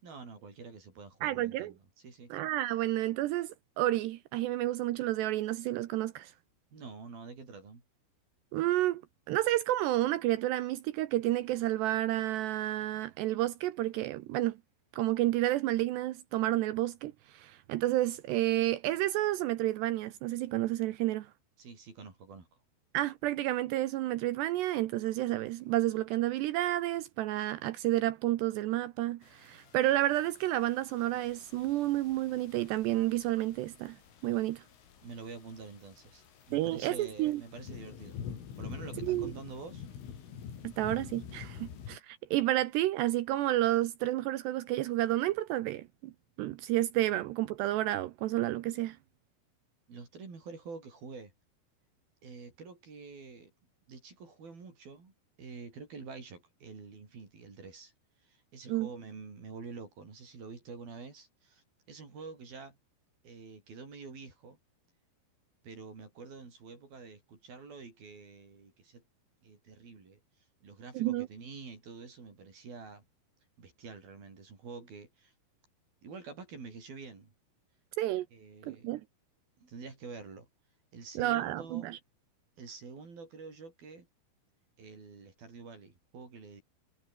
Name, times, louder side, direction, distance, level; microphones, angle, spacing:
voice 1, 0.0-2.3 6.7-7.8 21.6-22.5 35.0-38.2 38.6-39.9 49.9-51.3 52.2-53.5 53.9-55.1 55.4-57.9 58.2-62.8 63.2-64.6 65.6-69.0 69.4-70.2 70.6-73.0 73.6-75.3 76.0-77.3 78.3-78.9 79.6-80.5 80.9-82.0 82.6-84.1 84.8-86.6, right 4 dB, 45° right, 7.4 m, -47 dB
voice 2, 1.2-1.7 2.3-6.3 8.5-9.0 9.3-14.6 14.9-21.3 22.9-34.0 34.2-34.6 36.5-37.4 39.0-39.3 40.6-46.1 46.4-49.0 58.7-58.9 70.9-71.3 78.0-78.3 78.6-79.0 81.2-82.0, right 15 dB, 80° right, 2.5 m, -30 dB
sound 1, 29.2-42.0, left 8 dB, 70° left, 6.6 m, -47 dB
omnidirectional pair, 6.0 m